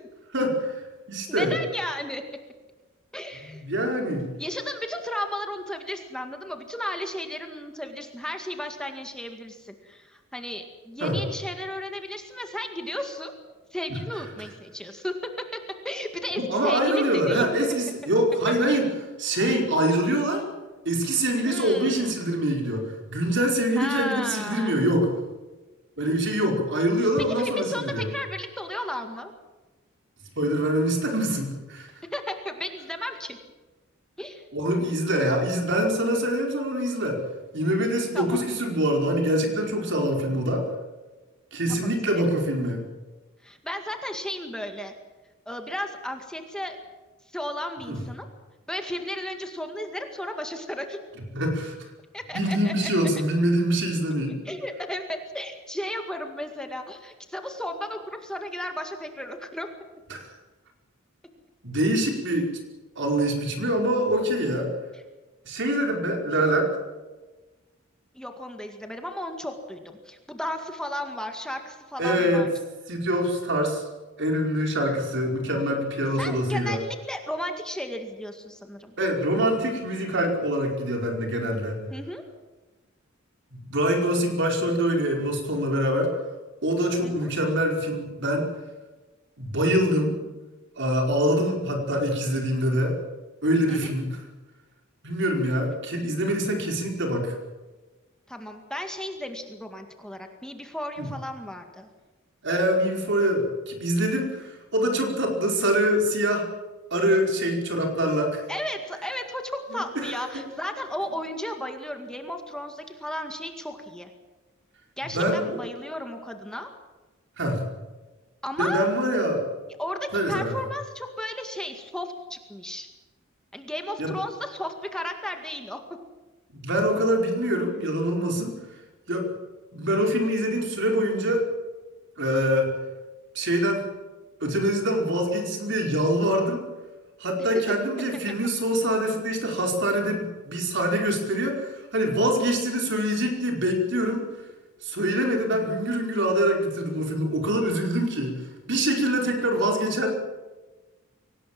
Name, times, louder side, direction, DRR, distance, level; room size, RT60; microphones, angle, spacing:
voice 1, 0.3-0.7 1.1-1.5 3.4-4.3 11.0-11.2 13.9-14.0 16.5-18.9 19.2-20.4 20.9-25.1 26.0-28.1 30.4-31.9 34.5-37.2 37.5-40.6 41.5-42.8 47.9-48.0 51.3-51.8 52.3-54.4 60.1-60.3 61.6-62.5 63.0-64.7 65.5-66.7 72.0-72.5 72.9-73.8 74.2-76.8 79.0-81.8 83.5-86.2 86.6-88.5 89.4-90.2 90.8-93.0 93.4-94.2 95.0-97.3 101.0-101.1 102.4-106.5 106.9-108.4 109.7-110.4 115.1-115.6 117.4-117.6 118.6-119.4 120.1-120.5 124.0-124.1 126.6-128.5 129.1-129.3 129.7-131.4 132.2-132.7 133.4-133.8 134.4-136.6 137.2-144.2 144.8-148.3 148.7-150.1, equal, 60° right, 3 dB, 5.1 m, -24 dB
voice 2, 1.3-2.2 3.1-3.6 4.4-13.3 13.7-15.1 15.5-15.6 15.8-17.5 18.6-18.7 21.4-22.2 23.8-24.8 27.2-29.3 32.1-33.4 34.2-34.4 38.1-38.4 41.7-42.2 43.4-44.9 45.5-46.8 47.3-48.3 48.7-51.0 52.1-52.7 54.5-59.7 64.9-65.0 68.1-72.5 76.2-78.9 81.9-82.2 87.0-87.3 91.3-91.5 93.7-93.9 98.3-101.9 108.5-114.1 115.0-116.7 118.4-118.9 119.8-122.9 123.5-125.8 149.3-149.5, left 1 dB, 5° left, 5 dB, 2.0 m, -34 dB
24.5 x 18.5 x 7.6 m, 1.2 s
head